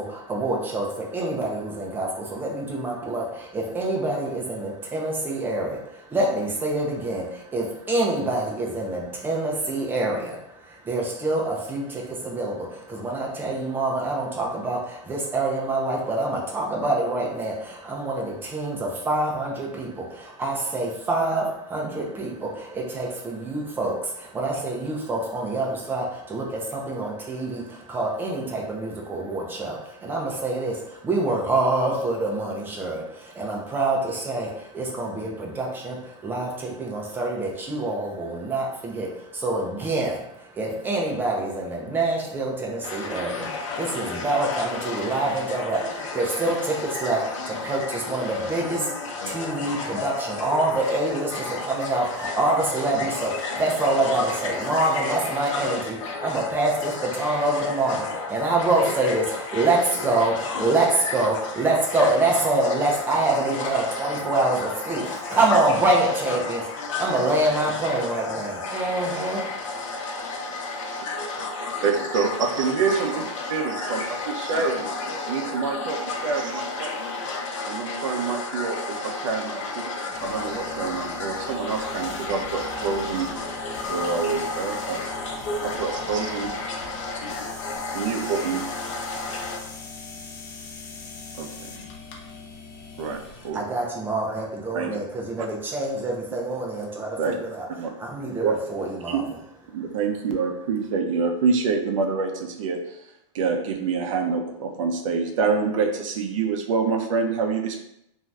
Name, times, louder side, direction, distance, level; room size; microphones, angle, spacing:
voice 1, 0.0-43.5 43.8-47.2 47.5-66.6 67.0-69.4 93.5-99.2, right 2 dB, 10° right, 0.5 m, -26 dB
voice 2, 42.8-89.6, left 3 dB, 75° left, 0.8 m, -32 dB
voice 3, 71.8-73.2 73.5-74.0 74.3-74.9 75.3-76.9 77.7-78.7 79.0-79.6 80.2-83.3 83.9-85.0 85.8-86.5 87.9-88.6 91.4-91.5 93.0-93.6 94.7-94.9 97.2-97.3 97.8-97.9 98.4-98.5 99.1-99.2 99.7-102.8 103.3-107.8, right 5 dB, 85° right, 0.6 m, -26 dB
sound 1, 80.1-93.5, left 4 dB, 40° left, 0.5 m, -41 dB
2.6 x 2.3 x 3.2 m
supercardioid pair, 155°, 16 cm